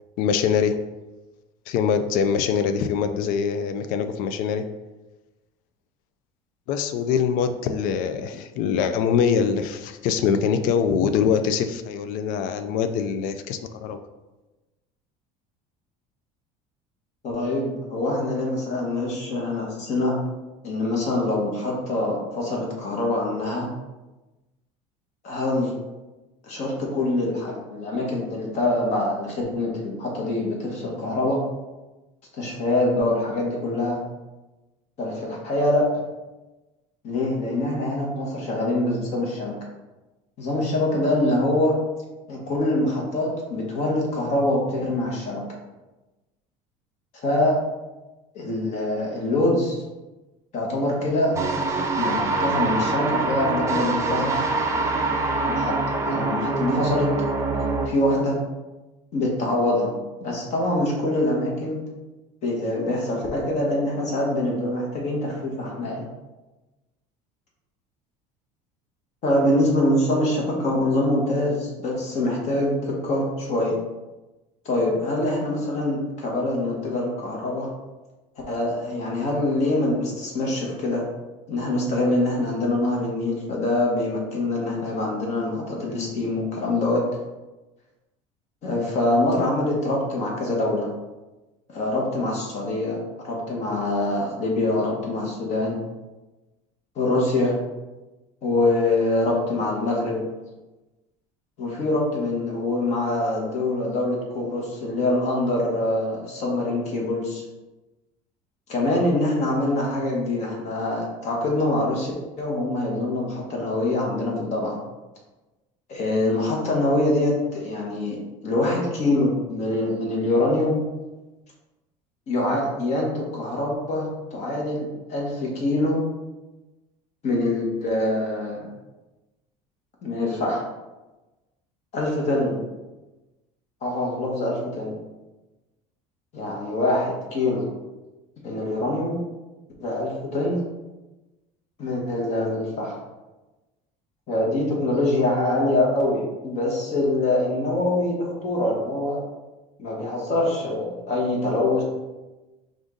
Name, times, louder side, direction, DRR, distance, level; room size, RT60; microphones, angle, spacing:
voice 1, 0.2-0.8 1.7-4.6 6.7-14.0, left 7 dB, 60° left, 9 dB, 0.4 m, -23 dB
voice 2, 17.2-20.1 20.6-23.7 25.2-25.7 26.4-31.4 32.4-34.0 35.0-35.9 37.0-39.5 40.4-41.7 42.3-45.4 47.2-47.6 48.3-49.9 50.5-51.4 51.9-54.4 55.5-57.1 57.8-58.4 59.1-59.9 60.2-61.8 62.4-66.1 69.2-73.7 74.6-77.7 78.5-81.0 81.5-87.0 88.6-90.9 91.7-95.8 96.9-97.5 98.4-100.2 101.6-107.4 108.7-112.1 112.4-114.8 115.9-120.8 122.3-126.0 127.2-128.7 130.0-130.6 131.9-132.6 133.8-134.9 136.3-137.7 138.4-139.2 139.8-140.6 141.8-143.0 144.3-149.2 149.8-151.8, left 1 dB, 45° left, -2 dB, 1.4 m, -24 dB
sound 1, 51.3-57.9, right 3 dB, 20° right, 0.5 m, -24 dB
5.0 x 2.5 x 3.8 m, 1.1 s
cardioid pair, 140°, 16 cm